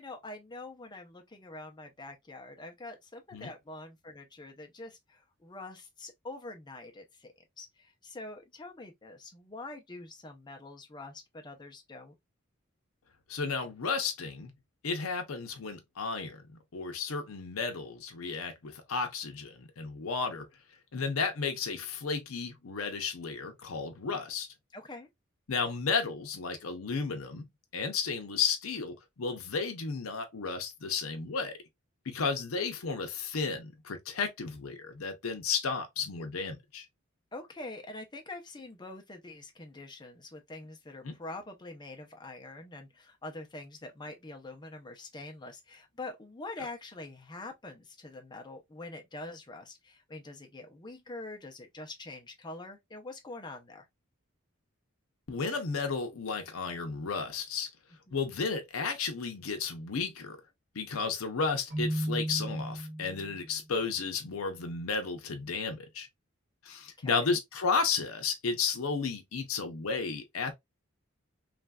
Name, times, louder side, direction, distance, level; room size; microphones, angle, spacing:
voice 1, 0.0-12.2 24.7-25.1 37.3-53.9 58.1-58.2 67.0-67.4, left 2 dB, 20° left, 0.6 m, -45 dB
voice 2, 13.3-14.5 14.8-16.4 16.7-20.4 20.9-24.5 25.5-27.5 27.7-31.6 32.1-36.9 41.0-41.1 55.3-57.7 58.1-60.4 60.8-66.1 66.6-70.5, left 5 dB, 80° left, 0.6 m, -33 dB
Keyboard (musical), 61.7-63.6, right 1 dB, 40° right, 1.2 m, -34 dB
3.1 x 2.5 x 2.2 m
head